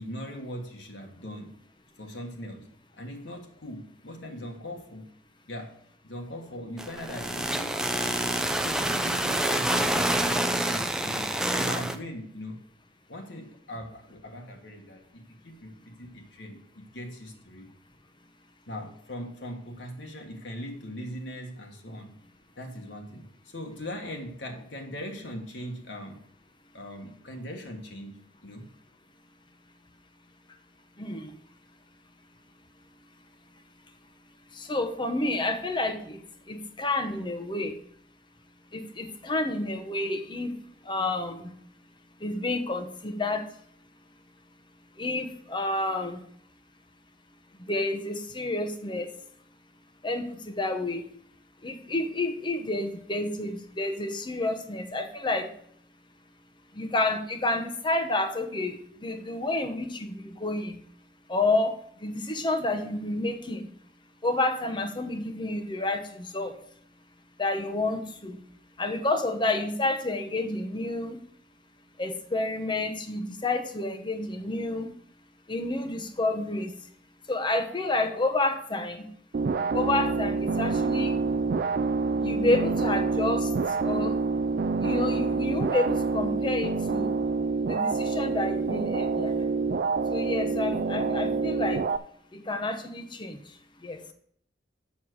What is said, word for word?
ignoring what you should have done for something else. And it's not cool. Most times it's uncalled for. Yeah, it's uncalled for. You find out that brain, you know, one thing about about our brain is that if you keep repeating a train, it gets used to it. Now, from from procrastination, it can lead to laziness and so on. That is one thing. So to that end, can can direction change? Um, um, can direction change? You know, Hmm. So for me, I feel like it's it's can in a way. It's it's can in a way if um it's being considered, if um there is a seriousness. Let me put it that way. If if if, if there's there's a, there's a seriousness, I feel like you can you can decide that okay, the the way in which you be going, or the decisions that you be making over time might not be giving you the right result that you want to, and because of that you decide to engage in new experiments, you decide to engage in new in new discoveries. So I feel like over time over time it's actually, you'll be able to adjust, or you know you you won't be able to compare it to the decision that you made earlier. So yes, I, I I feel like it can actually change. Yes.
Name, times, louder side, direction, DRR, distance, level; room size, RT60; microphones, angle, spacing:
voice 1, 0.0-1.5 2.0-2.7 2.9-5.1 5.5-5.8 6.0-8.2 8.6-12.6 13.1-17.7 18.7-22.1 22.5-26.2 26.7-28.7, equal, 75° left, 2 dB, 1.5 m, -40 dB
sound 1, 6.8-12.0, right 1 dB, 5° right, 0.5 m, -27 dB
voice 2, 31.0-31.3 34.6-36.2 36.5-37.7 38.7-40.5 40.9-41.5 42.2-43.4 45.0-46.2 47.7-49.1 50.0-51.0 51.6-55.5 56.8-60.8 61.3-61.8 62.0-63.7 64.2-66.5 67.4-68.4 68.8-71.2 72.0-74.9 75.5-76.7 77.3-79.1 79.7-81.2 82.2-83.5 83.8-84.2 84.8-87.1 87.7-89.3 90.1-91.8 92.3-93.4 93.8-94.0, left 2 dB, 25° left, 6 dB, 0.9 m, -29 dB
sound 2, 79.3-92.0, right 4 dB, 55° right, 0.4 m, -27 dB
7.2 x 6.4 x 6.2 m, 0.65 s
head